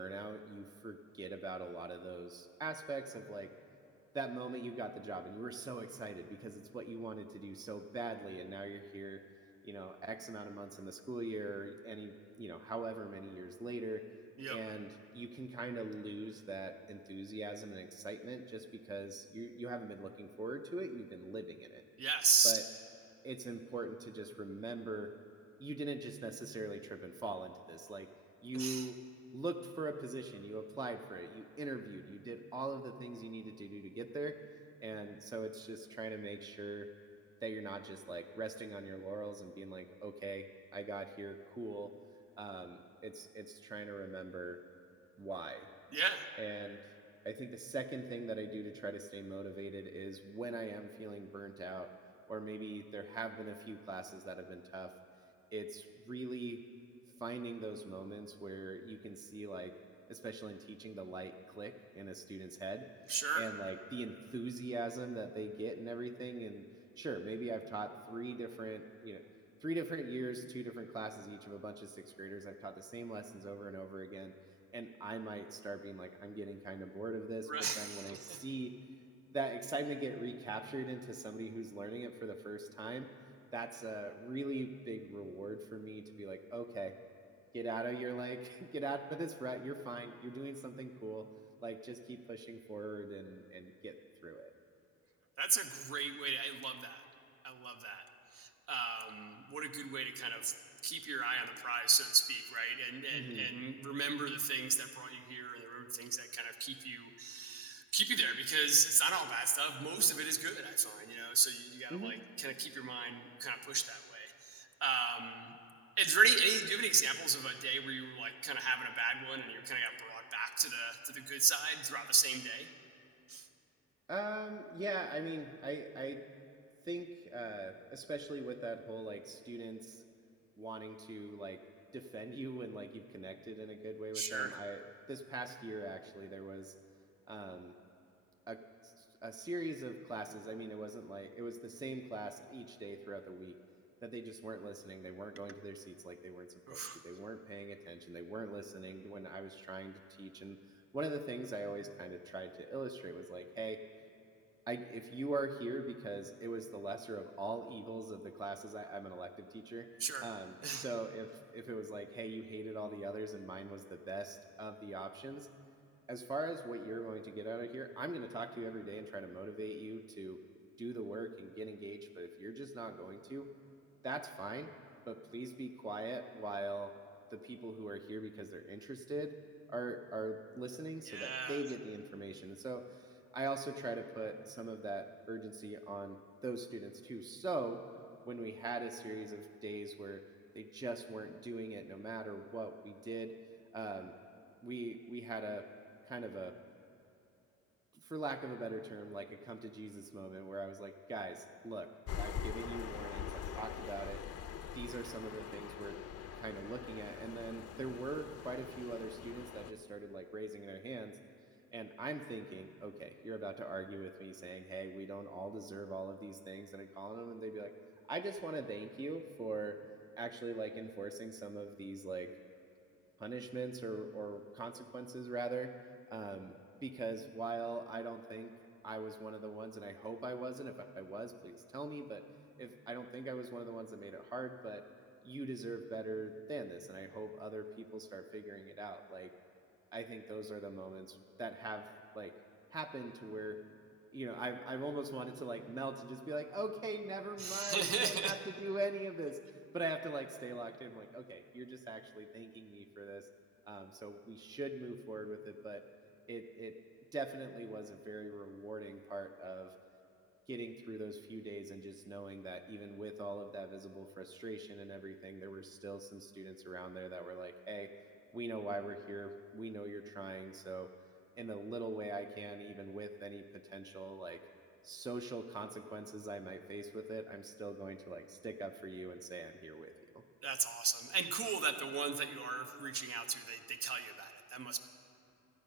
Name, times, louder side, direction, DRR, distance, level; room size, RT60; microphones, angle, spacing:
voice 1, 0.0-3.5 4.1-9.2 9.6-14.1 14.5-21.8 22.4-22.6 23.2-25.1 25.6-28.1 28.4-29.0 29.3-34.4 34.8-36.9 37.4-40.5 40.7-41.9 42.4-44.6 45.2-45.7 46.4-46.8 47.2-51.9 52.3-54.9 55.5-56.6 57.2-59.7 60.1-62.9 63.3-66.6 67.0-69.2 69.6-74.3 74.7-78.8 79.3-83.1 83.5-87.0 87.5-91.3 91.6-94.0 94.2-94.5 103.1-103.5 111.9-112.2 124.1-126.2 126.8-130.0 130.6-131.6 131.9-136.7 137.3-137.7 138.5-143.6 144.0-153.8 154.7-159.9 160.2-165.5 166.1-170.4 170.8-173.5 174.0-174.7 175.1-176.9 177.3-179.4 179.7-186.2 186.4-187.9 188.3-190.2 190.5-193.3 193.7-194.2 194.6-195.7 196.0-196.6 197.9-201.9 202.2-204.2 204.7-206.0 206.3-211.2 211.7-217.7 218.1-219.8 220.2-222.3 223.2-225.7 226.1-226.5 226.8-228.5 228.8-232.2 232.6-234.8 235.2-239.3 239.9-241.9 242.1-242.3 242.7-243.6 244.1-253.3 253.7-255.8 256.3-256.8 257.1-259.7 260.5-267.9 268.3-270.9 271.4-274.4 274.8-280.2, right 2 dB, 15° right, 6 dB, 0.5 m, -43 dB
voice 2, 22.0-22.6 28.5-28.9 45.9-46.3 63.1-63.5 77.5-78.4 95.4-97.0 97.4-98.1 98.3-100.5 100.8-115.5 116.0-122.7 123.3-123.5 134.1-134.6 146.7-147.0 160.0-160.3 160.6-160.9 181.1-181.6 247.4-248.3 280.4-284.8, right 6 dB, 50° right, 7 dB, 0.8 m, -35 dB
sound 1, 202.1-209.7, left 8 dB, 55° left, 0.5 m, -44 dB
13.0 x 9.3 x 5.4 m, 2.9 s
cardioid pair, 90°, 30 cm